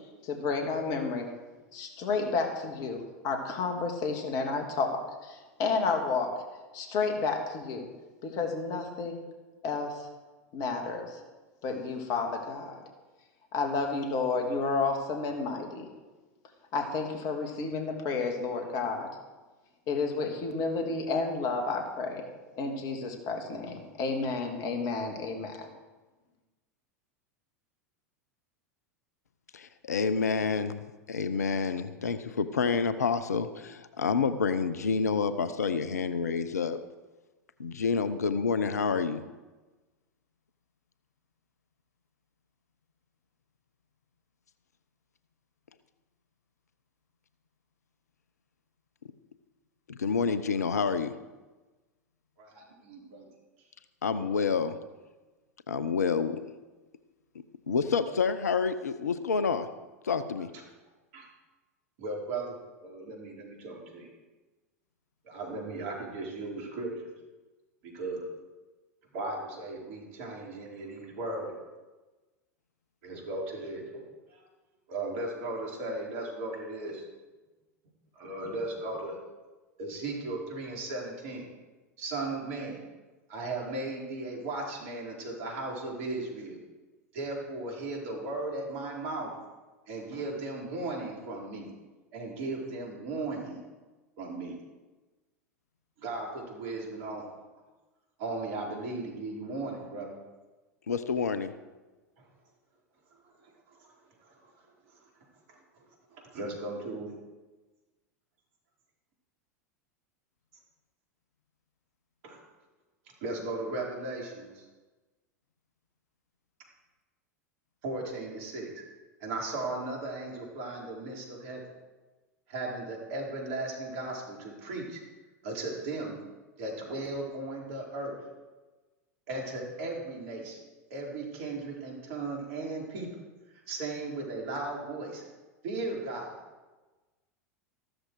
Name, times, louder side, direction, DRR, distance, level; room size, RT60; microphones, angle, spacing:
voice 1, 0.2-1.3 1.7-3.0 3.2-6.3 6.7-7.9 8.2-9.2 9.6-10.1 10.5-11.2 11.6-12.7 13.5-15.9 16.7-19.1 19.9-22.2 22.6-25.6, left 4 dB, 45° left, 3 dB, 2.8 m, -31 dB
voice 2, 29.5-36.8 37.6-39.2 49.9-51.1 54.0-54.8 55.7-56.4 57.7-59.7 60.0-60.5 100.9-101.5, left 5 dB, 75° left, 13 dB, 0.8 m, -28 dB
voice 3, 52.4-53.3 61.1-61.3 62.0-62.6 62.8-64.1 65.2-67.1 67.8-68.2 69.1-71.5 73.0-74.0 74.3-74.4 74.9-77.0 78.1-79.2 79.8-81.5 82.0-82.8 83.3-86.6 87.1-89.3 89.9-91.7 92.1-93.6 94.2-94.6 96.0-97.3 98.2-100.2 103.8-103.9 104.2-104.5 105.5-105.6 106.1-107.2 112.2-112.4 113.2-114.6 117.8-118.8 119.2-121.6 122.5-125.0 125.4-126.2 126.6-128.2 129.3-130.6 130.9-133.1 133.5-135.2 135.6-136.3, right 2 dB, 55° right, -1 dB, 4.5 m, -36 dB
14.5 x 13.0 x 4.8 m, 1.2 s
figure-of-eight pair, 85°, 9 cm